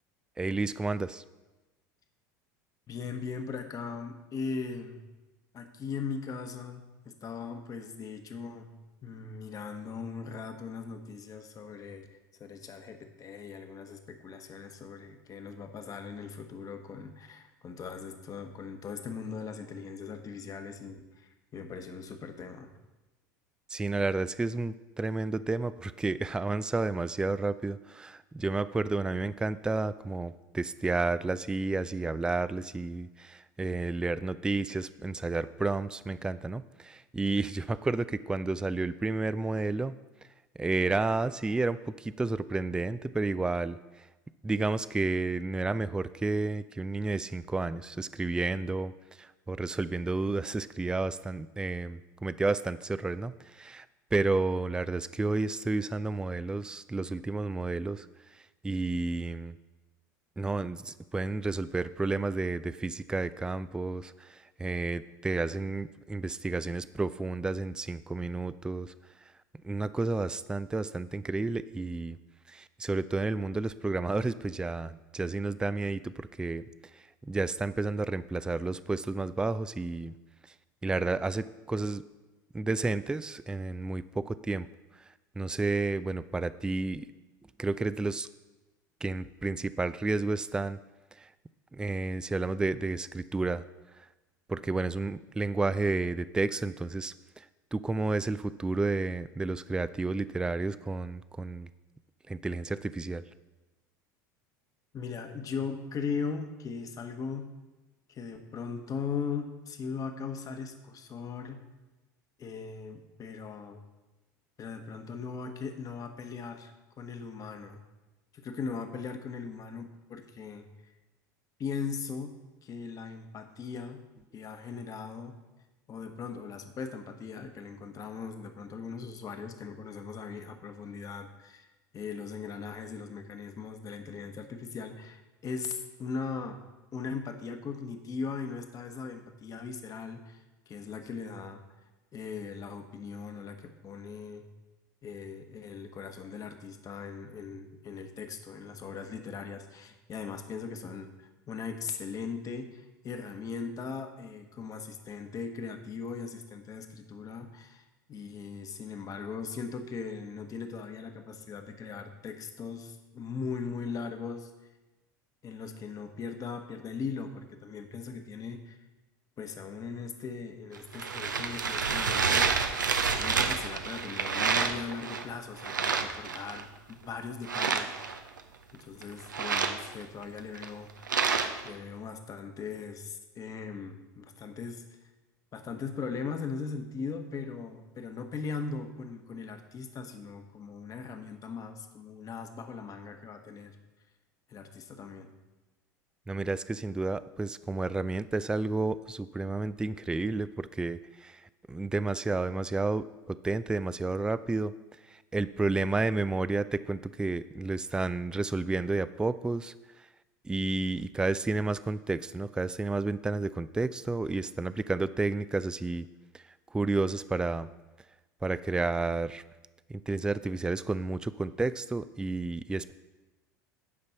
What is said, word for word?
Hey Luis, ¿cómo andas? Bien, bien por acá. Eh, aquí en mi casa estaba, pues, de hecho, mm, mirando un rato unas noticias sobre, sobre ChatGPT y algunas especulaciones sobre qué nos va a pasar en el futuro con, con todas esto, con todo este mundo de las inteligencias artificiales y, y me pareció un súper tema. Sí, no, la verdad es que es un tremendo tema porque ha avanzado demasiado rápido. Yo me acuerdo, bueno, a mí me encanta como testear las I As y hablarles y eh, leer noticias, ensayar prompts, me encanta, ¿no? Y yo me acuerdo que cuando salió el primer modelo, era, sí, era un poquito sorprendente, pero igual, digamos que no era mejor que, que un niño de cinco años escribiendo o resolviendo dudas, escribía bastante, eh, cometía bastantes errores, ¿no? Pero la verdad es que hoy estoy usando modelos, los últimos modelos, y no, s- pueden resolver problemas de, de física de campos, eh, te hacen investigaciones profundas en cinco minutos, una cosa bastante, bastante increíble y sobre todo en el mundo de los programadores, pues ya, ya sí nos da miedito porque ya está empezando a reemplazar los puestos más bajos y, y la verdad hace cosas decentes en muy poco tiempo. No sé, bueno, para ti creo que eres de los que en principal riesgo están eh, si hablamos de, de escritura, porque bueno, es un lenguaje de, de texto, entonces, ¿tú cómo ves el futuro de, de los creativos literarios con, con la inteligencia artificial? Mira, yo creo que es algo que de pronto sí va a causar escozor, eh, pero... pero de pronto no va a, que, no va a pelear con el humano. Yo creo que no va a pelear con el humano porque pienso que la empatía que ha generado, o de pronto la supuesta empatía que le encontramos de pronto a algunos usuarios que no conocemos a, bi- a profundidad, eh, los engranajes y los mecanismos de la inteligencia artificial, es una, una empatía cognitiva y no está esa empatía visceral que es la que le da eh, la opinión o la que pone eh, el corazón del artista en, en en el texto, en las obras literarias. Y además pienso que son una excelente herramienta eh, como asistente creativo y asistente de escritura, y sin embargo siento que no tiene todavía la capacidad de crear textos muy, muy largos en los que no pierda, pierda el hilo, porque también pienso que tiene, pues aún en este, en este, en este, en este momento, una capacidad para tener memoria a largo plazo, o sea, para recordar varios detalles. Entonces, no sé, todavía le veo, le veo bastantes, em, bastantes, bastantes problemas en ese sentido, pero, pero no peleando con, con el artista, sino como una herramienta más, como un as bajo la manga que va a tener el artista también. No, mira, es que sin duda, pues como herramienta es algo supremamente increíble porque demasiado, demasiado potente, demasiado rápido. El problema de memoria, te cuento que lo están resolviendo de a pocos y, y cada vez tiene más contexto, ¿no? Cada vez tiene más ventanas de contexto y están aplicando técnicas así curiosas para, para crear inteligencias artificiales con mucho contexto y, y es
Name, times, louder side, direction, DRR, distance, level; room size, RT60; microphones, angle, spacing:
voice 1, 0.4-1.2 23.7-40.0 40.6-44.1 44.4-48.9 49.2-53.9 54.1-58.1 58.6-59.6 60.4-68.9 69.6-72.2 72.5-76.7 76.9-80.1 80.8-82.0 82.5-84.7 85.4-87.1 87.6-88.3 89.0-90.8 91.2-91.3 91.7-93.6 94.5-97.5 97.7-101.7 102.3-103.2 196.3-204.7 205.1-209.7 210.4-216.1 216.3-216.4 216.7-217.7 218.4-219.4 219.9-222.9, right 3 dB, 10° right, 15 dB, 0.3 m, -31 dB
voice 2, 2.9-5.0 5.5-8.7 9.0-22.7 104.9-107.5 108.1-111.6 112.4-113.8 114.6-116.7 117.0-117.8 118.3-120.9 121.6-122.3 122.6-124.0 124.3-125.3 125.9-131.7 131.9-136.6 136.9-141.6 142.1-144.5 145.0-164.5 165.4-168.8 169.4-172.8 173.1-178.2 178.7-180.9 181.6-184.8 185.5-193.8 194.5-195.3, left 5 dB, 35° left, 7 dB, 1.1 m, -39 dB
sound 1, 170.7-175.2 175.6-176.6 177.4-178.4 179.0-181.7, right 5 dB, 90° right, 0.6 m, -29 dB
9.8 x 5.2 x 5.7 m, 1.1 s
hypercardioid pair, 75°, 10 cm